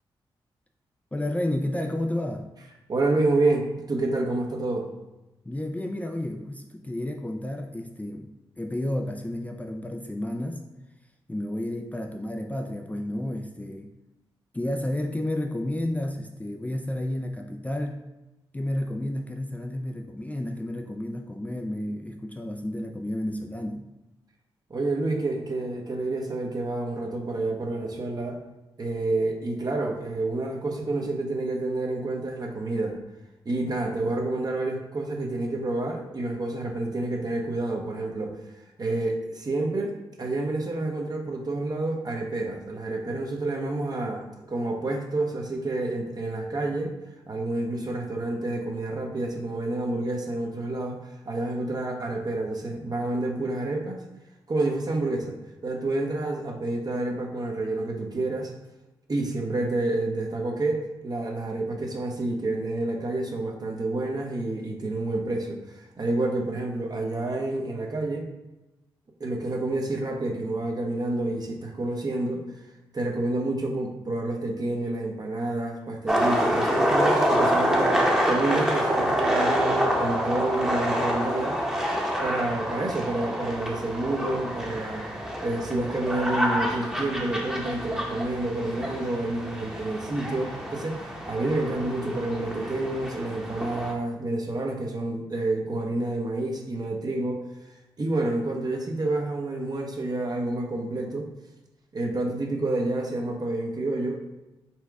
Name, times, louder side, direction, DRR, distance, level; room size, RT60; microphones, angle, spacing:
voice 1, 1.1-2.5 5.4-8.3 8.6-10.6 11.3-13.9 14.5-18.1 18.5-23.9, left 1 dB, 15° left, 3 dB, 0.5 m, -31 dB
voice 2, 2.9-4.9 24.7-28.4 28.8-33.0 33.4-38.4 38.8-46.9 47.3-54.0 54.5-55.4 55.6-58.5 59.1-68.3 69.2-72.4 72.9-81.6 82.2-85.1 85.4-97.4 98.0-101.3 101.9-104.2, right 2 dB, 40° right, 1 dB, 1.0 m, -29 dB
sound 1, 76.1-93.9, equal, 5° right, 1.0 m, -27 dB
4.3 x 2.3 x 4.7 m, 1.0 s
supercardioid pair, 45°, 10 cm